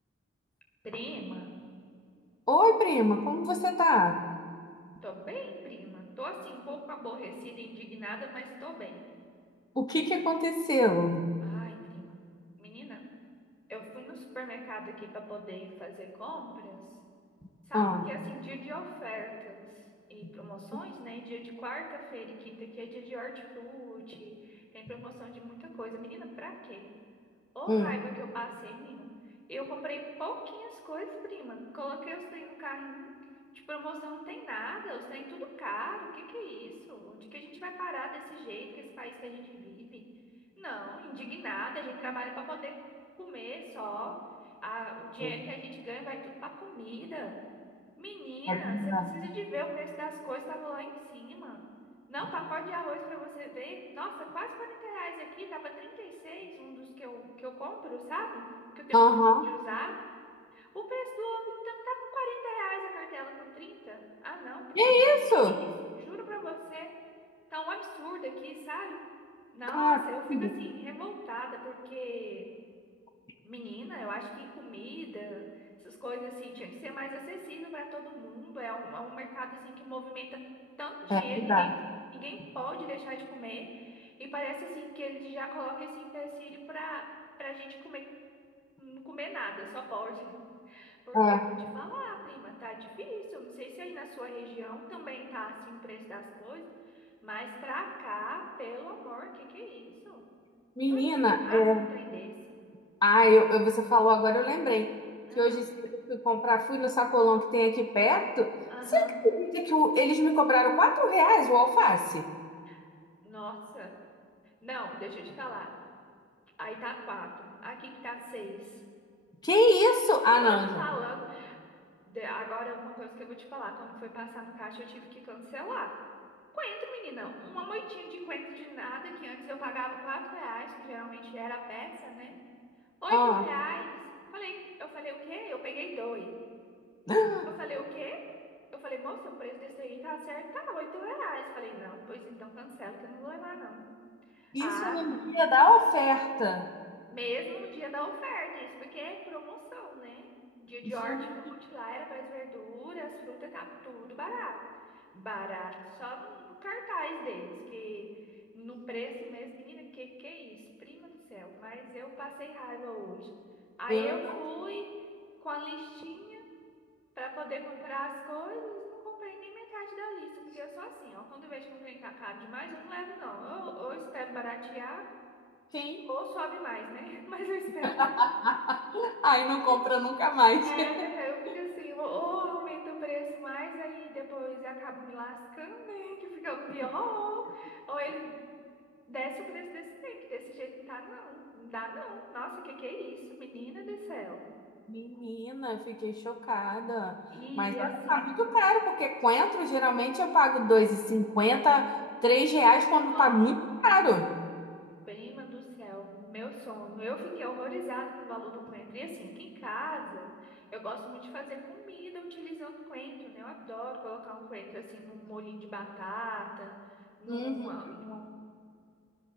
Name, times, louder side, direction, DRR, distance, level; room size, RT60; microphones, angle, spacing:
voice 1, 0.8-1.6 5.0-9.0 11.4-12.2 12.6-13.0 13.7-16.8 17.7-19.7 20.1-26.9 27.5-29.1 29.5-33.1 33.7-40.0 40.6-42.7 43.2-44.2 44.6-47.4 48.0-51.6 52.1-58.4 58.8-59.0 59.5-60.1 60.5-65.0 65.3-65.7 65.9-66.9 67.5-69.0 69.5-72.5 73.4-80.4 80.8-81.7 82.1-87.0 87.4-88.0 88.7-90.3 90.7-91.4 91.7-96.6 97.2-100.2 100.9-102.3 105.3-105.7 108.7-109.2 112.7-112.9 113.2-113.9 114.6-115.7 116.6-118.8 120.4-121.6 122.1-125.9 126.5-132.4 133.0-133.9 134.3-134.5 134.8-136.3 137.6-138.2 138.7-143.8 144.3-145.3 147.1-150.3 150.6-154.6 155.1-163.3 163.8-164.9 165.4-166.4 167.2-175.0 176.0-178.1 179.7-179.8 180.6-188.3 189.1-194.4 197.3-198.4 203.1-203.4 205.1-216.8 217.2-218.3, equal, 5° left, 1 dB, 4.5 m, -40 dB
voice 2, 2.5-4.2 9.8-11.3 17.7-18.1 20.2-20.3 27.7-28.0 45.2-45.3 48.5-49.1 58.9-59.5 64.7-65.6 69.7-70.0 70.3-70.5 81.1-81.7 91.1-91.5 100.8-101.9 103.0-104.9 105.4-108.5 108.9-112.3 119.4-120.8 133.1-133.4 137.1-137.5 144.5-146.7 151.1-151.3 163.9-164.2 175.7-176.0 177.8-180.9 194.9-197.2 197.6-203.5 203.8-204.3 217.3-217.7, left 2 dB, 20° left, 7 dB, 1.8 m, -25 dB
27.5 x 20.0 x 7.9 m, 2.3 s
head